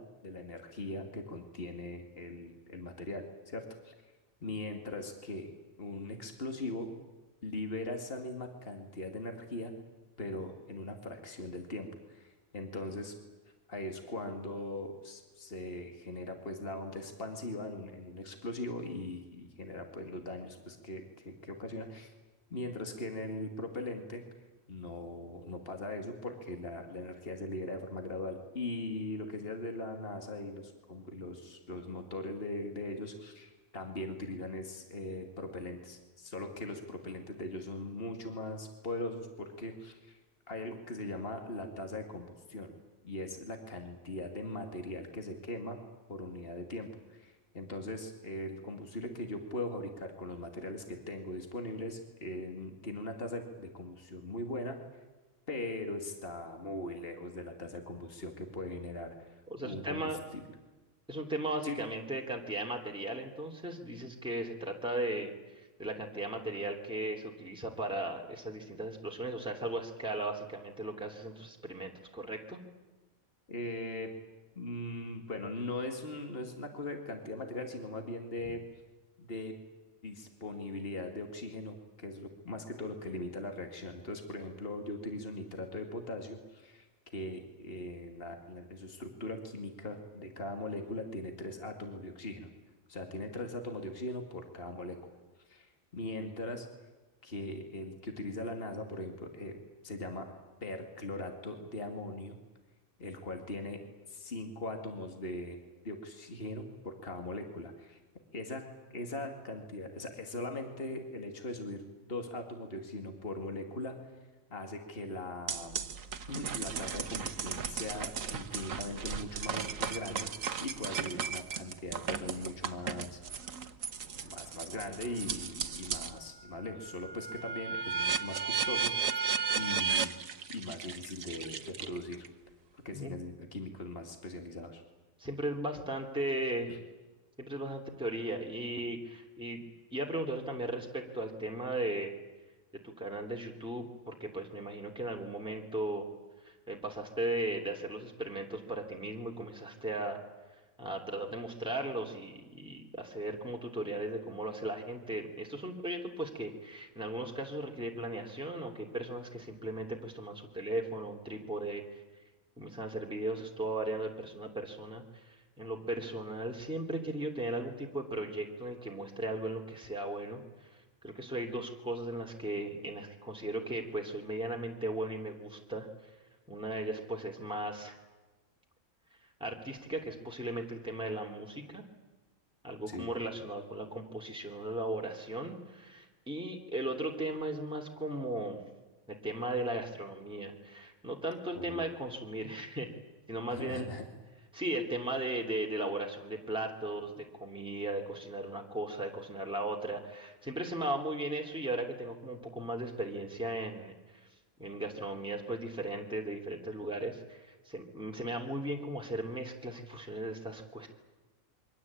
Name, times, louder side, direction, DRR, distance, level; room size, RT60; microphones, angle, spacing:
voice 1, 0.0-3.9 4.4-5.5 5.8-6.9 7.4-9.7 10.2-13.1 13.7-22.1 22.5-24.2 24.7-40.2 40.5-42.7 43.0-45.8 46.1-54.8 55.5-59.4 59.6-60.0 60.3-60.4 61.6-61.7 73.5-74.1 74.5-78.6 79.2-79.5 80.0-86.9 87.1-92.5 92.9-95.0 95.5-96.7 97.2-99.6 99.8-100.3 100.6-102.4 103.0-103.8 104.1-105.6 105.8-108.0 108.3-108.6 108.9-113.9 114.5-115.8 116.3-123.2 124.2-128.9 129.5-130.2 130.5-132.3 132.8-134.8 136.7-136.8 182.9-183.1 191.5-191.9 193.5-194.0, left 2 dB, 45° left, 5 dB, 2.7 m, -40 dB
voice 2, 59.5-60.2 61.1-72.6 132.9-133.2 135.2-136.7 137.4-142.1 142.8-146.1 146.4-150.2 150.8-162.0 162.6-176.2 176.5-178.0 179.4-181.8 182.6-188.6 189.1-192.9 193.3-193.9 194.5-204.3 204.6-210.9, right 1 dB, 5° right, 0 dB, 3.1 m, -37 dB
sound 1, 115.5-126.2 126.6-132.3, right 6 dB, 85° right, 1.6 m, -35 dB
28.0 x 24.0 x 8.7 m, 1.2 s
omnidirectional pair, 1.4 m